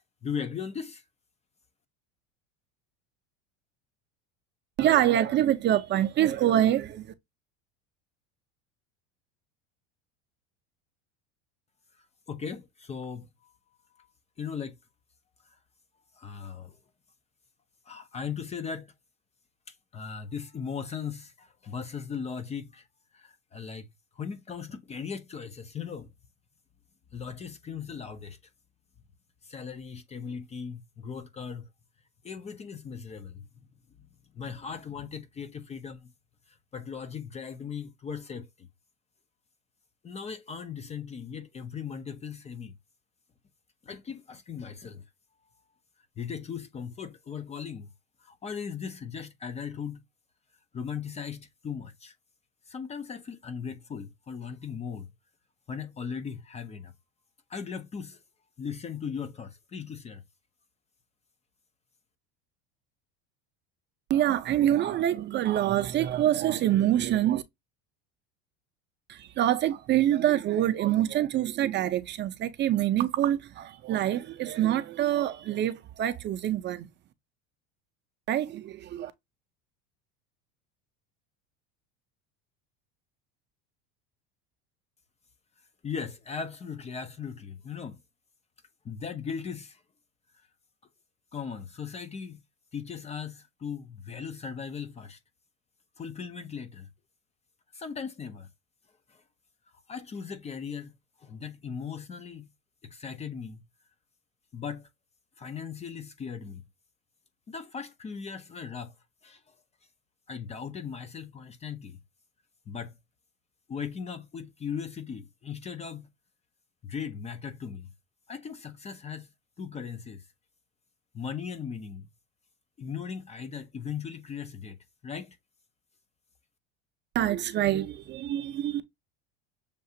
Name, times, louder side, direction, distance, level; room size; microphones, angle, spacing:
voice 1, 0.2-1.0 11.9-13.5 13.9-14.1 14.4-14.8 15.4-15.6 16.2-16.8 17.9-18.9 19.7-22.9 23.1-23.9 24.1-26.1 27.1-28.4 29.4-31.7 32.2-33.5 34.0-34.1 34.3-36.1 36.5-38.7 40.0-42.7 43.8-45.0 46.2-47.9 48.2-50.0 50.7-52.1 52.7-55.1 55.7-56.9 57.5-58.2 58.6-60.2 85.8-88.0 88.8-89.8 91.3-92.4 92.7-95.2 96.0-96.9 97.7-98.5 99.1-99.2 99.7-100.9 101.2-102.5 102.8-103.6 104.5-104.9 105.4-106.6 107.5-108.9 109.2-109.6 110.3-112.0 112.7-113.0 113.7-116.1 116.8-117.9 118.3-119.3 119.6-120.3 121.1-122.1 122.8-124.8 125.0-125.4, left 6 dB, 20° left, 0.5 m, -38 dB
voice 2, 4.8-7.1 64.1-67.4 69.1-76.9 78.3-79.1 127.1-128.8, right 12 dB, 35° right, 0.5 m, -25 dB
6.6 x 2.3 x 2.7 m
supercardioid pair, 130°, 33 cm